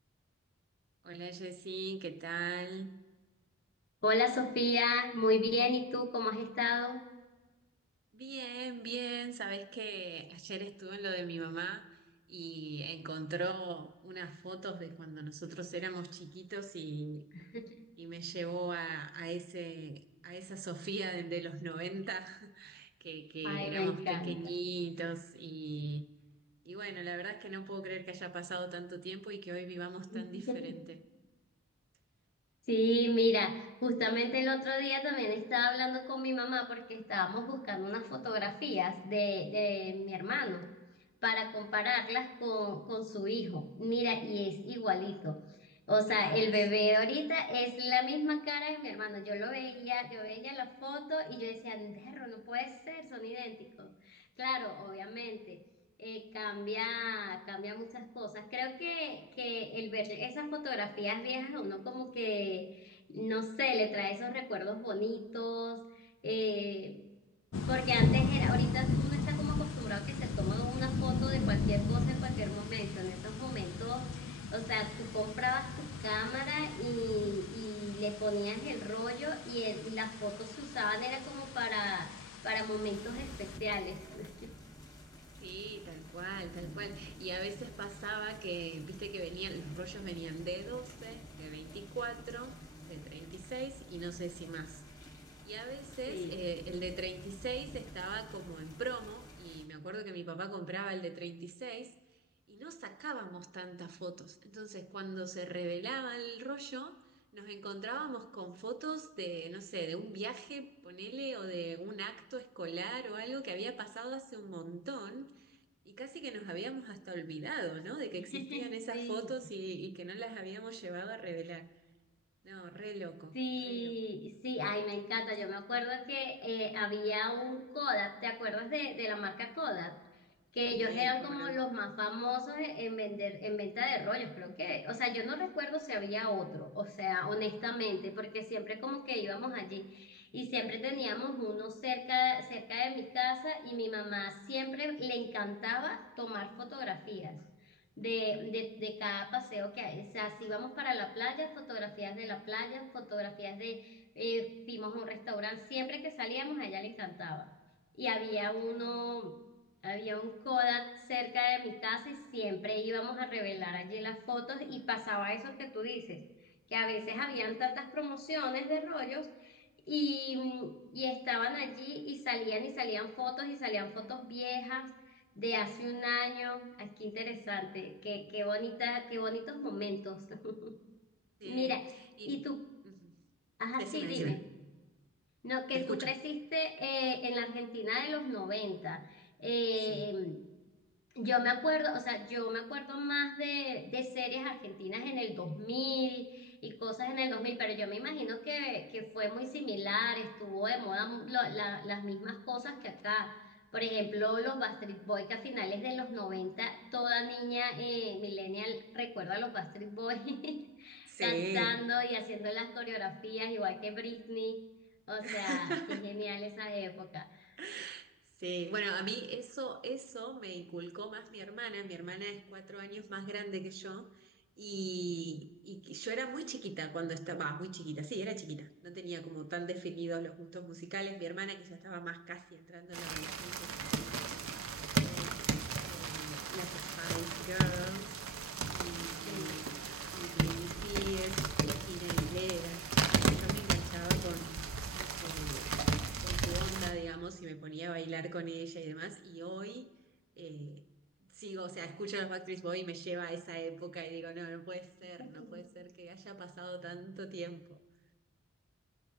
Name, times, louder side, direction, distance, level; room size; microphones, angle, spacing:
voice 1, 1.0-2.9 8.1-11.9 12.3-17.2 18.0-26.0 26.6-30.8 46.1-46.6 85.4-95.1 95.4-101.9 102.5-107.0 107.3-115.6 115.9-121.7 122.4-123.4 123.7-123.9 130.7-131.6 158.7-159.0 181.4-181.8 182.2-182.4 182.8-183.2 183.8-184.4 185.7-186.1 189.9-190.0 211.1-211.8 215.2-216.0 217.6-218.1 218.4-238.4 238.7-239.8 240.1-245.8 246.2-249.9 250.4-250.8 251.4-257.8, right 4 dB, 45° right, 0.5 m, -41 dB
voice 2, 4.0-7.0 17.3-17.8 23.4-24.4 30.1-30.8 32.7-40.6 41.2-45.4 45.9-55.6 56.0-65.8 66.2-67.0 67.7-84.5 96.1-96.3 118.2-119.2 123.3-129.9 130.5-147.4 148.0-157.5 158.0-159.3 159.8-166.2 166.7-169.5 169.9-174.9 175.4-180.8 181.4-182.0 182.3-182.6 183.6-184.4 185.4-190.4 191.2-203.3 203.7-214.6 215.1-217.3 238.9-239.6 255.2-255.6, left 3 dB, 50° left, 0.7 m, -35 dB
gwitter-berlin, 67.5-83.6, left 4 dB, 80° left, 0.4 m, -36 dB
sound 1, 82.9-99.7, equal, 15° left, 0.8 m, -51 dB
sound 2, 232.9-246.9, right 4 dB, 90° right, 0.6 m, -35 dB
20.0 x 7.1 x 3.5 m
head